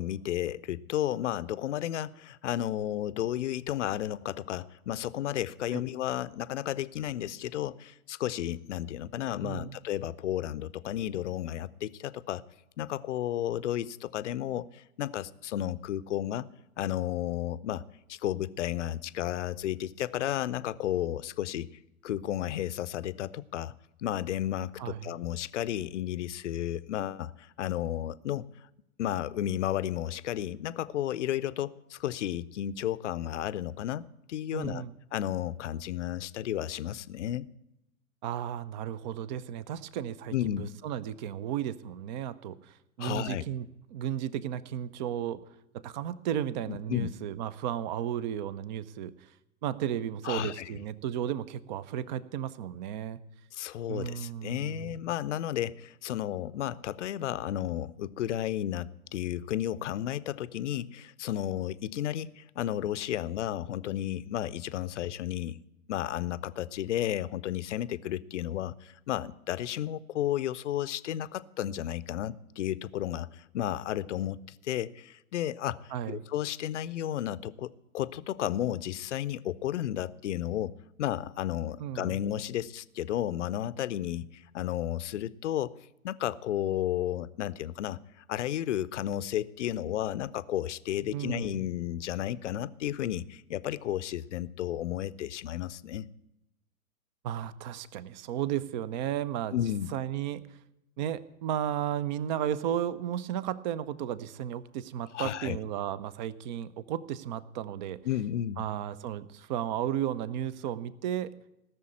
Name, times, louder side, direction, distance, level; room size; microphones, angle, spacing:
voice 1, 0.0-12.4 12.8-16.5 16.8-21.7 22.0-23.7 24.0-28.5 29.0-34.8 35.1-37.5 40.3-40.7 43.0-43.4 46.7-47.1 50.2-50.7 53.5-65.6 65.9-85.7 86.0-96.1 99.5-99.9 105.1-105.6 108.0-108.6, left 12 dB, 55° left, 0.7 m, -33 dB
voice 2, 9.4-9.8 24.8-25.1 34.5-34.9 38.2-45.4 45.7-49.1 49.6-53.2 53.9-55.0 75.9-76.2 81.8-82.2 91.1-91.6 97.2-99.5 99.9-100.4 101.0-108.0 108.6-111.3, right 10 dB, 35° right, 0.7 m, -34 dB
17.5 x 6.8 x 8.6 m
figure-of-eight pair, 110°, 43 cm